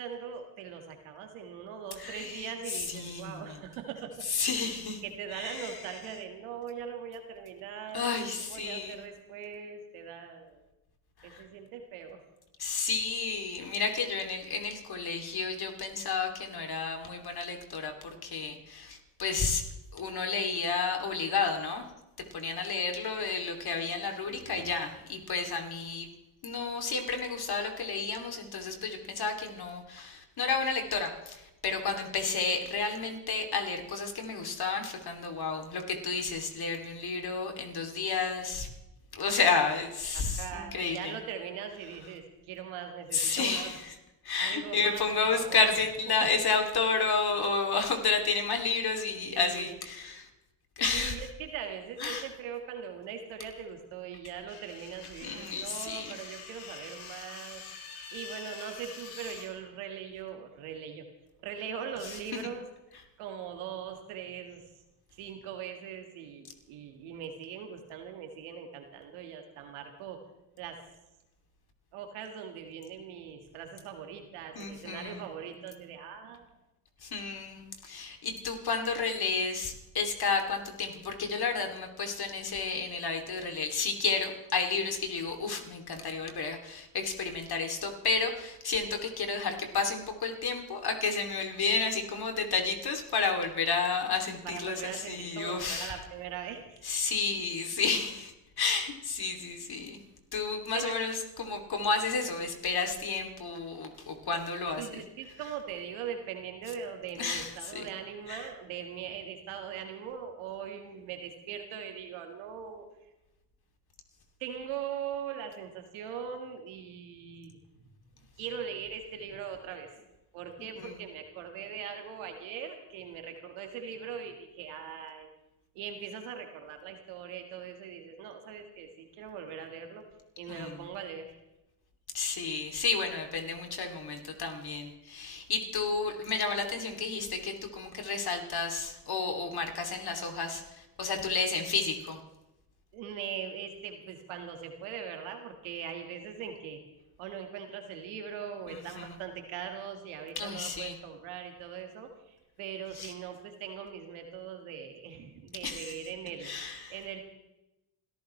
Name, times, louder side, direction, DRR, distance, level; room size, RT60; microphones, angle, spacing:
voice 1, 0.0-4.7 5.0-10.6 11.2-12.2 24.3-24.7 40.1-43.8 44.4-45.0 45.3-45.8 49.0-49.8 50.9-57.6 58.1-61.1 61.4-62.6 63.2-64.6 65.1-70.2 70.6-70.8 71.9-76.5 94.4-96.8 100.7-101.0 104.8-112.9 114.4-117.8 118.4-120.0 120.3-125.3 125.8-130.1 130.4-131.4 142.9-146.8 147.2-157.2, right 8 dB, 85° right, 5 dB, 1.9 m, -41 dB
voice 2, 2.0-3.6 4.2-5.0 5.3-5.8 7.9-9.0 11.2-11.4 12.6-19.6 19.9-21.8 22.3-26.1 26.4-38.7 39.1-41.2 43.1-43.9 44.2-50.3 50.8-51.2 52.0-52.3 55.2-56.1 62.0-62.4 74.5-75.2 77.0-96.0 96.8-100.0 100.3-105.0 107.2-107.9 108.3-108.5 120.8-120.9 130.5-130.8 132.1-142.2 148.7-149.2 150.4-150.9 152.9-153.1 155.6-156.0 156.4-156.9, left 4 dB, 50° left, 4 dB, 3.0 m, -31 dB
sound 1, 54.5-59.5, left 6 dB, 90° left, 2.5 m, -46 dB
27.0 x 14.0 x 3.3 m, 0.95 s
supercardioid pair, 55°, 48 cm